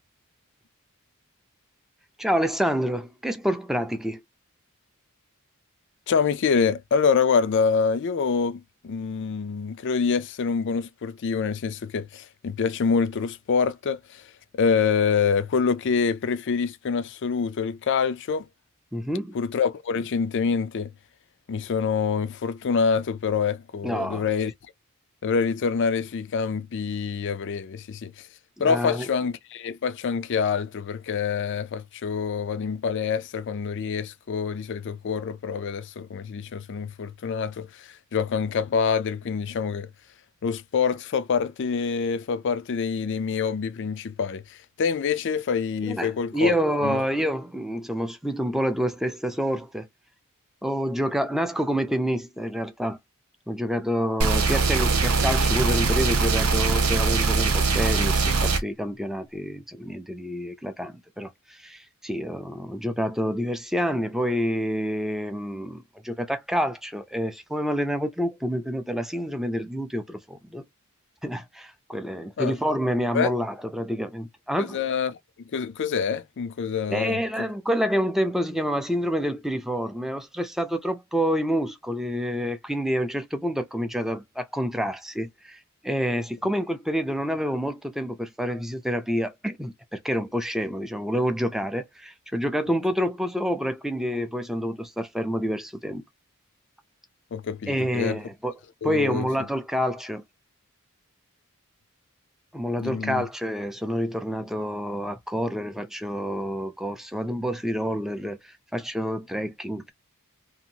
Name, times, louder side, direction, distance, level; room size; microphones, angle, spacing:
voice 1, 2.2-4.2 18.9-19.4 23.8-24.2 28.6-29.1 45.9-49.9 50.6-53.0 53.5-70.6 71.2-74.8 76.9-96.0 97.7-98.5 98.8-100.2 102.5-109.9, equal, ahead, 0.5 m, -28 dB
voice 2, 6.1-18.5 19.3-20.9 21.5-24.5 25.2-28.3 28.6-39.9 40.4-46.5 46.8-47.0 72.4-72.5 73.1-73.3 74.6-75.2 75.5-77.2 97.3-98.2 98.8-99.3 102.8-103.3, left 5 dB, 55° left, 0.4 m, -26 dB
sound 1, 54.2-58.6, right 4 dB, 80° right, 0.8 m, -22 dB
2.8 x 2.5 x 2.7 m
head